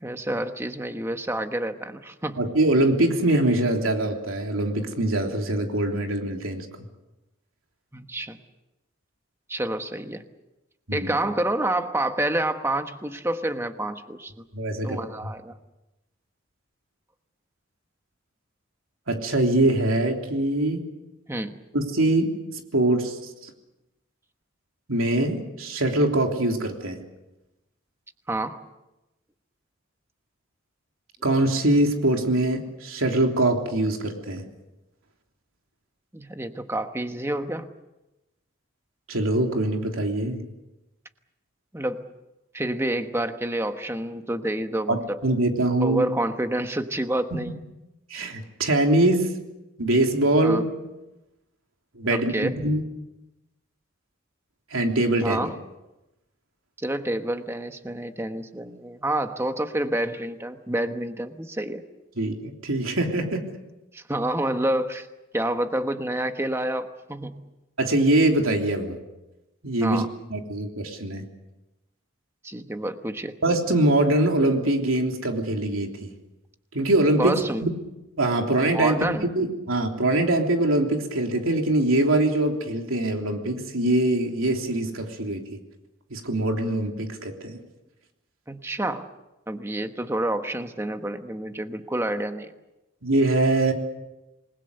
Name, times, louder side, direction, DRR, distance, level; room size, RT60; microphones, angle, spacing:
voice 1, 0.0-2.5 7.9-8.4 9.5-10.2 10.9-14.4 14.8-15.6 21.3-21.5 28.3-28.6 36.1-37.7 41.7-42.1 42.5-45.2 45.8-47.6 50.4-50.6 52.0-52.6 55.2-55.6 56.8-61.8 63.9-65.1 65.3-67.5 69.8-70.1 72.4-73.3 77.2-77.6 78.7-79.3 88.5-89.0 89.5-92.5, right 1 dB, 10° right, 7 dB, 1.2 m, -28 dB
voice 2, 2.4-6.7 10.9-11.1 14.5-15.0 19.1-20.8 21.7-22.3 22.7-23.5 24.9-27.0 31.2-34.5 39.1-40.4 44.9-46.0 48.1-49.3 49.8-50.6 51.9-52.8 54.7-55.4 62.2-63.5 67.8-69.0 69.6-70.0 70.3-71.3 73.4-76.1 76.7-77.7 78.2-85.6 86.1-87.6 93.0-93.7, right 1 dB, 90° right, 2 dB, 3.3 m, -23 dB
28.0 x 20.5 x 6.8 m, 0.98 s
head